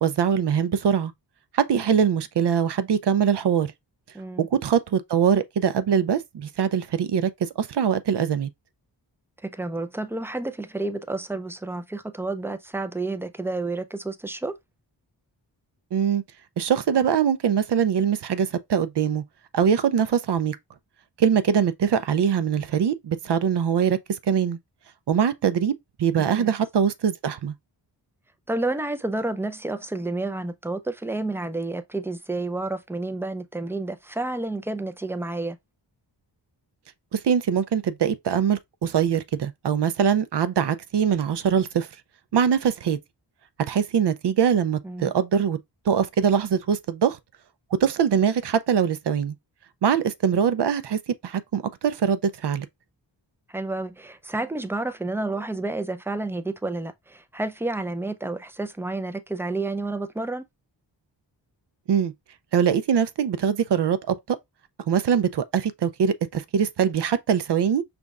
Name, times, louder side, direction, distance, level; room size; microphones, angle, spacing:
voice 1, 0.0-1.1 1.5-3.7 4.4-8.5 15.9-16.2 16.6-19.2 19.5-20.6 21.2-24.6 25.1-25.7 26.0-27.5 37.1-41.9 42.3-43.0 43.7-45.6 45.9-47.2 47.8-49.4 49.8-52.7 61.9-62.1 62.5-64.2 64.9-67.8, right 7 dB, 65° right, 0.5 m, -22 dB
voice 2, 4.1-4.5 9.4-14.5 26.2-26.5 28.5-35.6 44.8-45.1 53.5-60.4, right 2 dB, 5° right, 0.4 m, -30 dB
5.2 x 3.4 x 2.3 m
wide cardioid pair, 105°, 45 cm